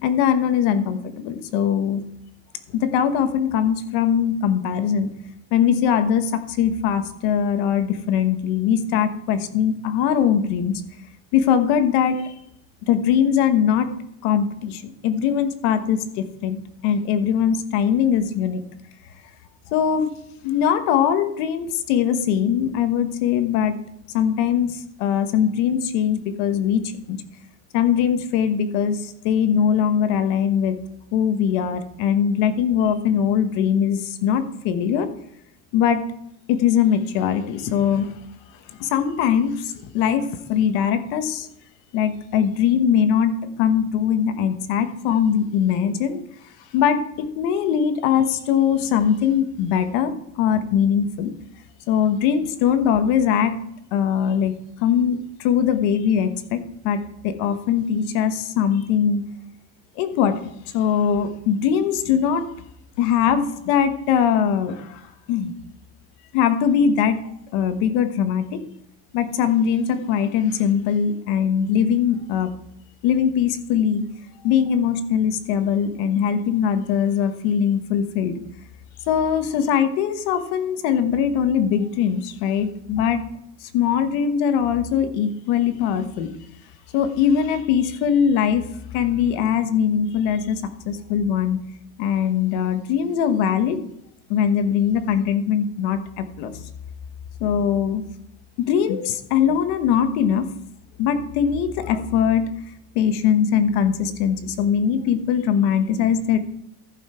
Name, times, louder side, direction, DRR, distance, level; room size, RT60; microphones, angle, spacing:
voice 1, 0.0-2.0 2.7-5.1 5.5-10.8 11.3-12.3 12.8-13.9 14.2-18.6 19.7-20.1 20.4-23.8 24.1-27.2 27.7-30.8 31.1-35.1 35.7-36.0 36.5-38.1 38.7-41.5 41.9-46.2 46.7-51.3 51.9-53.5 53.9-54.5 54.8-59.2 60.0-62.4 63.0-65.0 65.3-65.5 66.3-67.2 67.5-68.6 69.1-72.5 73.0-74.1 74.4-78.4 79.1-83.2 83.6-86.3 86.9-88.7 88.9-91.6 92.0-93.8 94.3-96.5 97.4-98.0 98.6-100.5 101.0-102.4 102.9-106.4, left 8 dB, 70° left, 9 dB, 1.3 m, -21 dB
14.5 x 5.7 x 4.4 m, 0.78 s
cardioid pair, 165°, 39 cm